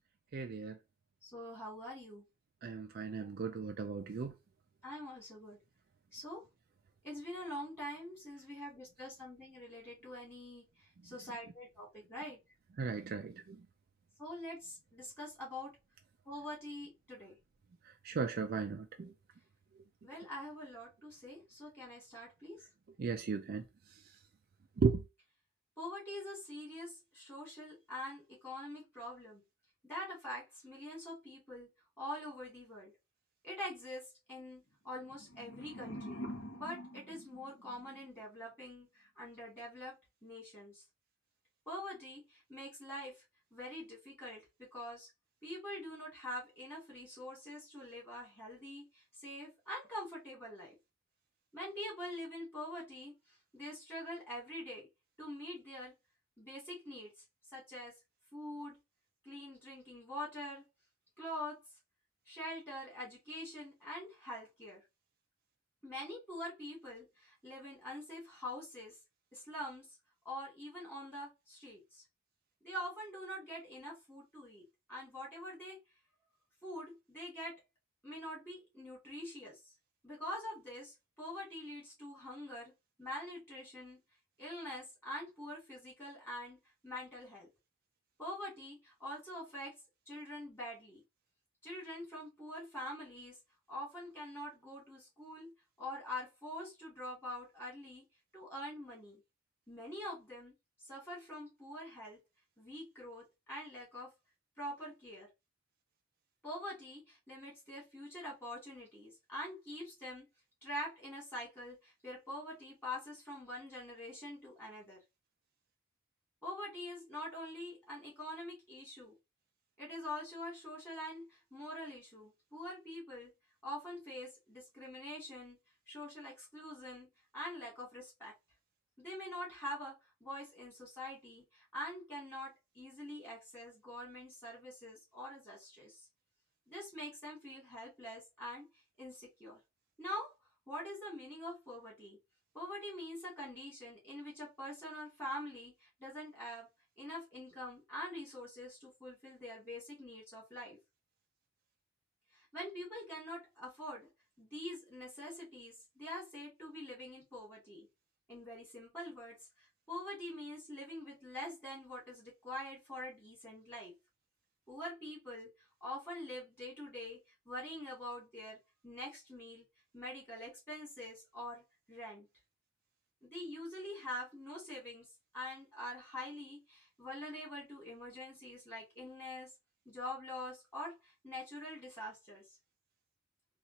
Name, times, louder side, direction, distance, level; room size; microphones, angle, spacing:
voice 1, 0.3-0.8 2.6-4.3 12.8-13.6 18.0-19.1 23.0-23.6 24.8-25.0, right 5 dB, 45° right, 0.3 m, -35 dB
voice 2, 1.2-2.2 4.8-5.6 6.1-6.4 7.0-12.4 14.2-15.7 16.2-17.4 20.0-22.7 25.8-29.4 29.8-31.7 32.0-32.9 33.4-36.2 36.5-39.9 40.2-40.8 41.7-43.2 43.5-45.1 45.4-50.8 51.5-54.9 55.2-55.9 56.4-57.1 57.5-57.9 58.3-58.8 59.2-60.6 61.2-61.6 62.3-64.8 65.8-69.0 69.3-69.9 70.2-72.0 72.6-75.8 76.6-77.6 78.0-79.7 80.0-82.7 83.0-84.0 84.4-86.6 86.8-87.5 88.2-91.0 91.6-93.4 93.7-95.5 95.8-98.0 98.3-99.2 99.7-100.5 100.8-102.2 102.6-104.1 104.6-105.3 106.4-110.2 110.6-115.0 116.4-119.1 119.8-123.3 123.6-125.6 125.9-127.1 127.3-128.3 129.0-129.9 130.2-136.1 136.7-138.7 139.0-139.6 140.0-140.3 140.7-142.2 142.5-146.7 147.0-150.8 152.3-154.1 154.4-157.9 158.3-163.9 164.7-165.5 165.8-167.2 167.5-168.6 168.8-169.7 169.9-171.6 171.9-172.3 173.2-175.1 175.3-179.5 179.9-182.6, left 1 dB, 10° left, 2.3 m, -45 dB
sound 1, 35.0-38.1, equal, 55° left, 1.0 m, -46 dB
4.1 x 2.4 x 2.8 m
head